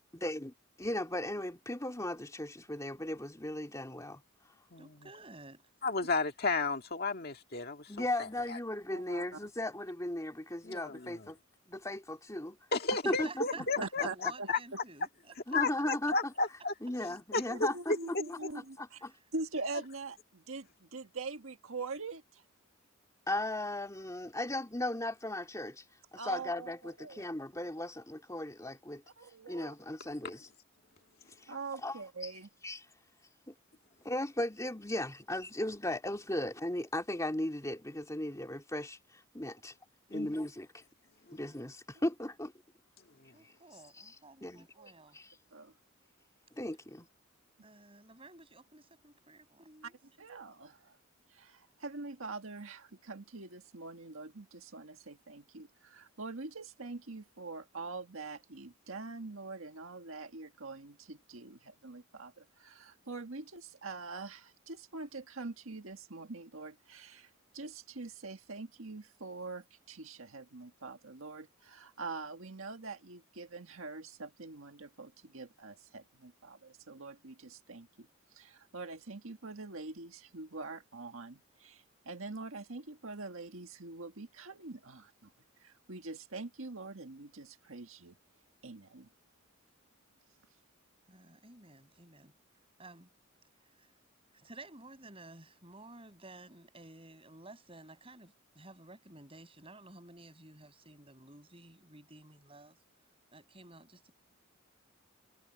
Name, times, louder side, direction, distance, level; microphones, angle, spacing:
voice 1, 0.1-4.2 7.9-11.4 11.7-12.6 13.0-13.4 13.8-14.1 15.5-16.3 16.8-19.1 23.3-25.8 26.1-29.0 29.5-30.5 31.4-31.5 31.8-32.3 32.6-32.8 33.5-33.6 34.0-39.7 40.1-40.8 41.3-42.5 44.0-44.1 44.4-44.7 45.1-45.4 46.5-47.1, left 1 dB, 15° left, 2.9 m, -37 dB
voice 2, 4.8-5.6 13.0-15.6 19.0-19.1 43.3-45.2 47.6-50.0 91.1-92.3 92.8-93.1 93.8-93.9 94.3-102.8 103.3-104.2, right 2 dB, 25° right, 7.2 m, -52 dB
voice 3, 5.8-7.9 8.5-8.6 10.6-11.2 12.7-14.6 15.5-16.7 17.3-17.4 40.1-40.4, left 4 dB, 45° left, 1.9 m, -33 dB
voice 4, 8.9-9.4 13.8-14.5 17.5-19.0 19.3-22.4 26.1-27.3 29.2-29.7 31.5-32.5 44.8-44.9 45.5-45.7 49.8-49.9 50.2-51.0 51.3-85.3 85.6-88.2 88.6-89.1, right 3 dB, 75° right, 1.7 m, -44 dB
head